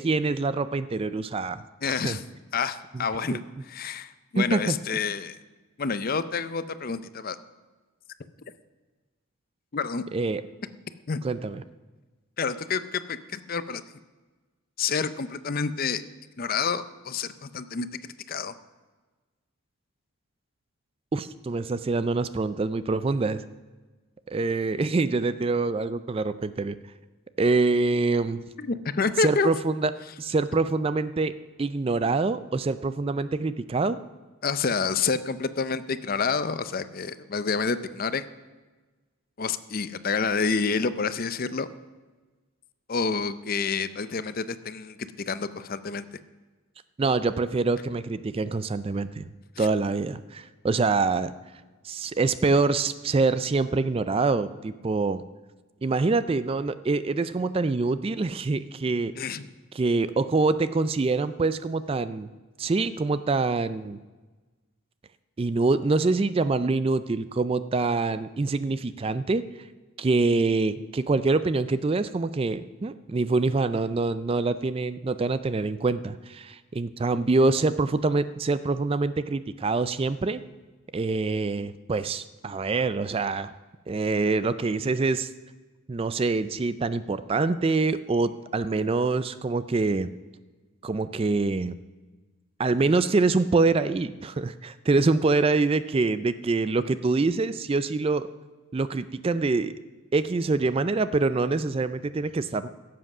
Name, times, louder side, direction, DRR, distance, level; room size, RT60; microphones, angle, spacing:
voice 1, 0.0-2.2 2.9-3.0 3.3-3.4 4.4-4.8 10.1-10.4 11.2-11.6 21.1-23.4 24.3-26.8 27.4-28.4 29.2-29.9 30.2-31.3 31.6-34.0 47.0-49.3 49.6-51.3 51.8-55.2 55.8-59.1 59.7-62.3 62.6-64.0 65.4-69.4 70.0-80.4 80.9-83.5 83.9-85.3 85.9-90.1 90.8-91.8 92.6-98.3 98.7-99.7 100.1-102.7, right 3 dB, 25° right, 14 dB, 0.3 m, -25 dB
voice 2, 1.8-2.2 2.5-5.4 5.8-7.4 9.7-10.0 11.1-11.2 12.4-13.8 14.8-16.0 16.4-18.5 28.6-29.5 34.4-38.2 39.4-41.7 42.9-46.0 49.6-49.7 59.1-59.5, left 5 dB, 40° left, 13 dB, 0.5 m, -28 dB
16.5 x 7.7 x 6.1 m, 1.3 s
head